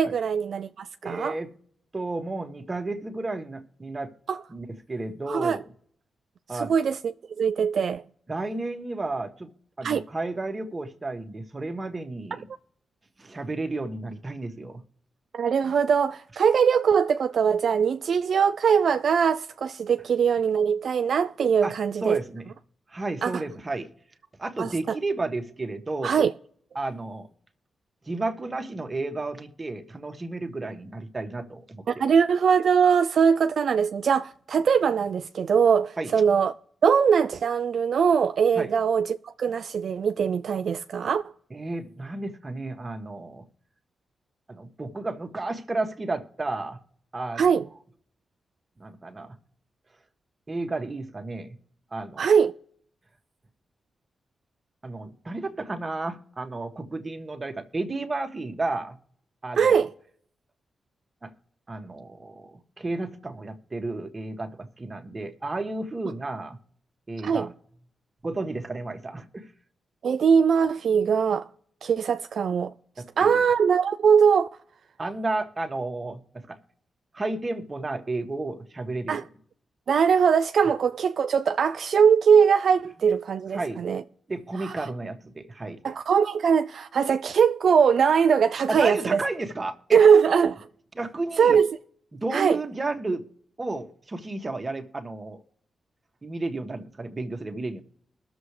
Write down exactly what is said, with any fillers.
ぐらいになりますか？えーっと、もうにかげつぐらいなになるあ、んですけれはい。ど、すあ、ごいですね、続いてて。来年にはちょっとあのはい。海外旅行したいんで、それまでに喋れるようになりたいんですよ。なるほど。海外旅行ってことは、じゃあ日常会話が少しできるようになりたいなっていうあ、感じですか？そうですね。はい、そうあ、です。はい。あと、できパスタ。ればですけれど、はい。あの、字幕なしの映画を見て楽しめるぐらいになりたいなと思ってます。なるほど、そういうことなんですね。じゃあ、例えばなんですけど、はい、その、どんなジャンルのはい。映画を字幕なしで見てみたいですか？えー、なんですかね、あの、あの僕が昔から好きだった、あはい。の、なんかな、映画でいいですかね。あの、はい。あの誰だったかな、あの黒人の誰か、エディ・マーフィーが、あの、はい。あ、あの警察官をやってる映画とか好きなんで、ああいう風な映はい。画、ご存知ですかね、マイさん。エディ・マーフィーが警察官をやし、あってる。あ、なるほど。あんな、あの、なんですか、ハイテンポな英語を喋れるよあ、うに。なるほど。しかもこう結構ちょっとアクション系が入ってる感じではい。すかね。で、コミカルはい。なやつで、はい。あ、コミカル、あ、じゃあ結構難易度があ、高い難易度やつです。高いんですか？え、逆に、そうです。どうはい。いうジャンルを初心者はやれ、あの、見れるようになるんですかね、勉強すれば見れるように。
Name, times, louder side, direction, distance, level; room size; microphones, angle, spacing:
voice 1, 0.0-1.3 4.3-4.4 5.3-5.6 6.7-7.0 7.4-8.0 9.8-10.0 15.3-22.2 23.2-23.4 24.6-24.7 26.0-26.3 31.9-36.5 36.8-41.2 47.4-47.6 52.2-52.5 59.6-59.9 67.2-67.5 70.0-71.5 71.8-72.7 73.2-74.5 79.1-79.2 79.9-84.0 84.6-84.7 85.8-89.2 89.9-90.6 91.4-91.7 92.3-92.6, right 6 dB, 70° right, 0.3 m, -21 dB
voice 2, 1.0-1.5 1.9-4.1 4.5-5.7 6.5-6.7 8.3-9.5 9.8-12.4 13.2-14.8 21.6-21.8 22.0-22.5 22.9-23.9 24.4-26.2 26.7-27.3 28.0-32.0 36.0-36.1 38.5-38.7 41.5-43.5 44.5-46.8 47.1-47.5 48.8-49.4 50.5-51.6 51.9-52.3 54.8-59.0 59.4-59.9 61.2-61.3 61.7-66.6 67.1-67.5 68.2-69.5 73.0-73.4 75.0-76.6 77.1-79.3 83.5-83.8 84.3-85.8 88.7-90.0 90.9-91.6 92.1-93.2 93.6-95.4 96.2-97.8, right 2 dB, 35° right, 1.5 m, -32 dB
21.0 x 7.0 x 3.2 m
supercardioid pair, 45°, 0 cm